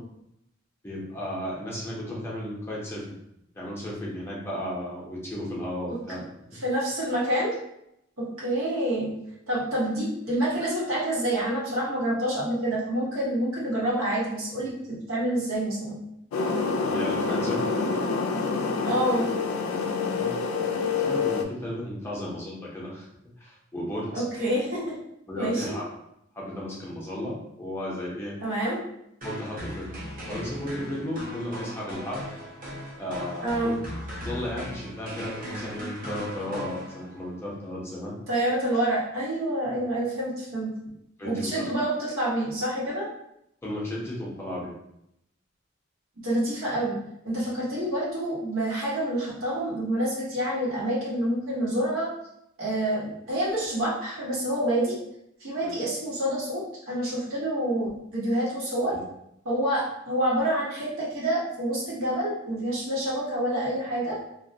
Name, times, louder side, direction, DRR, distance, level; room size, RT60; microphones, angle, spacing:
voice 1, 0.8-3.2 3.5-6.2 16.8-17.8 20.2-20.3 21.0-23.1 23.4-24.2 25.3-25.8 26.3-28.4 29.2-29.9 30.3-32.2 33.0-33.8 34.2-38.2 41.2-41.5 43.6-44.7 58.9-59.0, left 1 dB, 10° left, -5 dB, 0.5 m, -34 dB
voice 2, 6.6-7.5 8.2-9.1 9.5-16.0 18.8-19.3 24.1-25.0 25.4-25.8 28.4-28.8 33.4-33.7 38.3-40.7 41.2-43.1 46.2-47.0 47.2-52.1 52.6-55.0 55.4-58.9 59.4-64.2, right 1 dB, 85° right, -6 dB, 1.0 m, -27 dB
sound 1, 16.3-21.4, left 4 dB, 85° left, 0.3 m, -27 dB
sound 2, 29.2-37.3, equal, 40° right, 0.7 m, -38 dB
2.8 x 2.0 x 2.6 m, 0.80 s
head